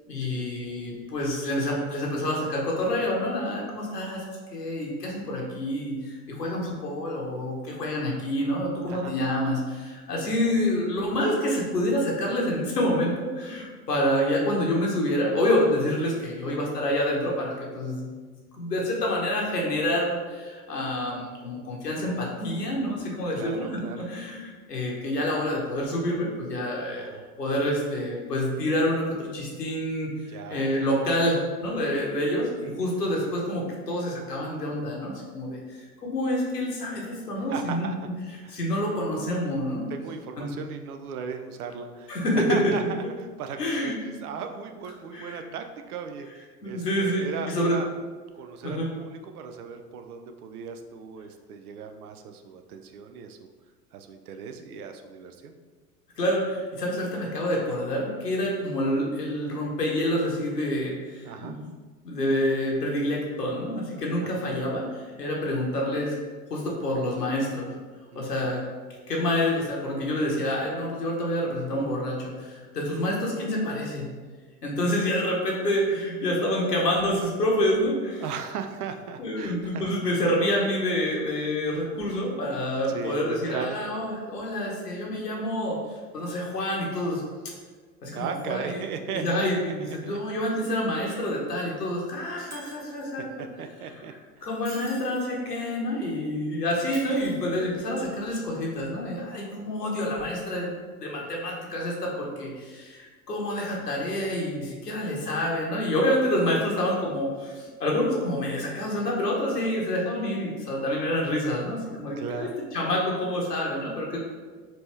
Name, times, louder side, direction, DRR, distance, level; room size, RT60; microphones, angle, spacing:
voice 1, 0.1-4.2 4.5-18.1 18.6-27.1 27.4-30.1 30.5-38.1 38.5-39.9 40.4-40.5 42.1-42.9 43.6-44.0 45.1-45.4 46.6-47.8 48.6-48.9 56.2-61.7 62.0-66.2 66.5-67.7 68.1-68.6 69.1-74.1 74.6-78.2 79.2-87.5 88.0-88.8 89.1-93.4 94.4-100.7 101.0-114.2, left 1 dB, 85° left, -2 dB, 1.1 m, -27 dB
voice 2, 8.8-9.2 23.3-24.0 26.9-27.2 30.3-30.7 31.0-31.1 37.5-38.1 38.4-38.6 39.9-47.9 48.3-53.5 53.9-55.6 61.2-61.6 64.2-64.5 68.1-68.6 78.2-79.9 82.9-83.8 88.1-90.2 93.2-94.5 101.2-101.8 112.2-112.5, right 6 dB, 70° right, 6 dB, 0.6 m, -37 dB
Shatter, 92.5-93.2 94.4-95.4 96.9-97.9 100.2-100.3, right 2 dB, 20° right, 1.3 m, -46 dB
4.3 x 2.8 x 3.2 m, 1.4 s
figure-of-eight pair, 85°, 46 cm